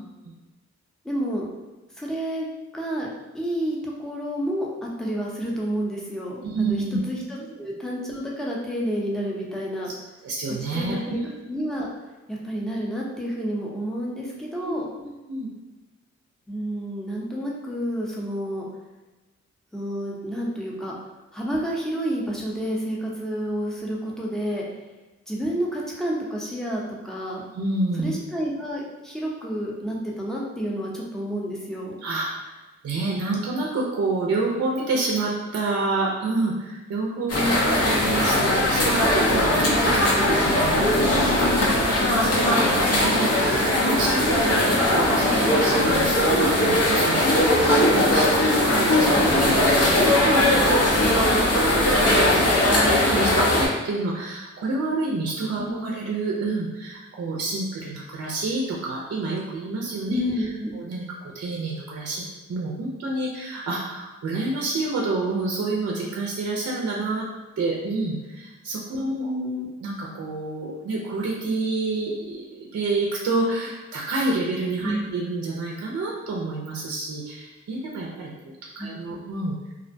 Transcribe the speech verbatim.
でも、それがいいところもあったりはすると思うんですよ。うあの、一つーん。一つ単調だから丁寧になるみたいな、そうですよね。美しい作り方にはやっぱりなるなっていう風にも思うんですけうんど、うんうん。うーん、なんとなくその、うーん、なんというか、幅が広い場所で生活をすることで、自分の価値観とか視野とか、うそれ自ーん。体が広くなってたなっていうのはちょっと思うんですよ。あ、ね、なんとなくこう両方見てしまった、うん、両方見てしまって将来のね、あの、まあ、その楽しみたいなところをその仕事とか、ね、あの、趣味とかね、そういうので両方のね、楽にしていくっていうのは、これはある意味人が憧れる、うん、こうシンプルな暮らしとか、今よく言いますよね。うんうん。こう何かこう丁寧な暮らし、もう本当に、あ、羨ましいほど、うん、そういうのを実感していらっしゃるんだなって、うん、そこのなんかこう、ね、クオリティでいくと、高いレベルに入っているんじゃないかなと思いますし、ね、でもやっぱりこう都会の、うん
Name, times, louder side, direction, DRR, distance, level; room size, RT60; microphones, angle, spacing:
voice 1, 1.0-1.5 2.0-2.5 2.7-3.1 3.3-4.7 5.0-9.9 10.7-11.2 11.5-11.9 12.3-14.9 16.5-18.7 19.7-21.0 21.3-24.7 25.3-27.4 28.0-32.0 37.3-37.7 44.6-44.9 48.6-48.8 55.6-55.9 60.1-60.7 69.2-69.7 74.8-75.1 78.8-79.3, equal, ahead, -4 dB, 0.7 m, -29 dB
voice 2, 6.4-7.0 7.5-7.6 10.2-11.3 14.7-15.5 27.5-28.1 32.0-32.5 32.8-38.4 38.7-41.8 42.1-60.5 60.7-62.2 62.5-67.3 67.6-69.3 69.8-79.7, right 3 dB, 55° right, -2 dB, 0.5 m, -29 dB
Churchbells and market, 37.3-53.7, left 1 dB, 55° left, 0.7 m, -20 dB
2.5 x 2.1 x 2.6 m, 1.1 s
cardioid pair, 50°, 30 cm